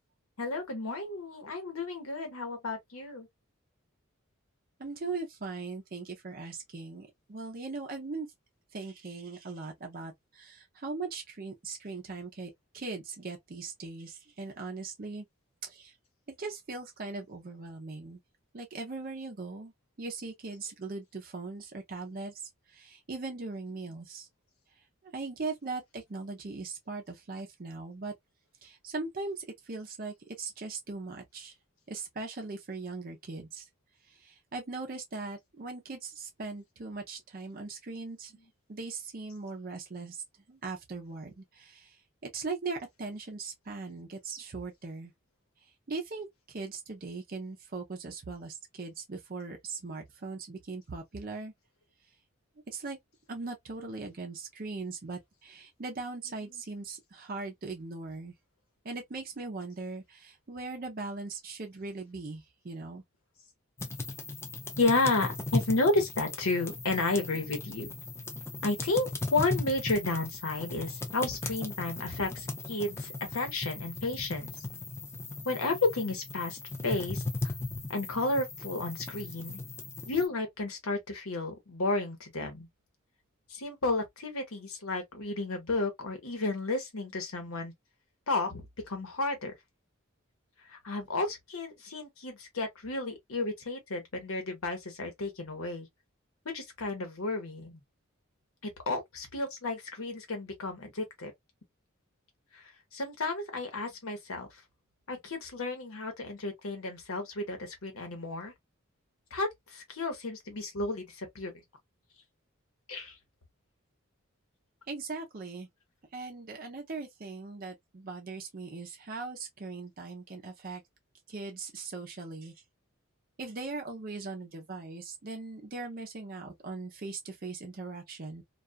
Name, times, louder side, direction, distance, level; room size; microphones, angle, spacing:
voice 1, 0.4-3.3 56.5-56.6 64.8-67.9 68.6-74.5 75.4-77.5 77.9-79.6 80.0-82.7 83.5-87.7 88.3-89.5 90.7-95.9 96.5-97.8 98.9-101.3 102.5-104.6 105.1-108.5 109.3-111.5 112.9-113.1, left 2 dB, 85° left, 1.0 m, -32 dB
voice 2, 4.8-8.3 8.7-15.2 15.6-15.9 16.4-18.2 18.5-19.7 20.0-24.3 25.1-28.1 28.6-31.5 31.9-33.7 34.1-38.3 38.7-42.0 42.2-45.1 45.9-51.5 52.7-53.0 53.3-58.3 58.8-63.0 114.9-115.7 116.1-120.8 121.3-122.5 123.4-128.4, right 3 dB, 45° right, 0.5 m, -40 dB
sound 1, 63.8-80.3, left 2 dB, 10° left, 0.3 m, -38 dB
2.3 x 2.3 x 2.3 m
head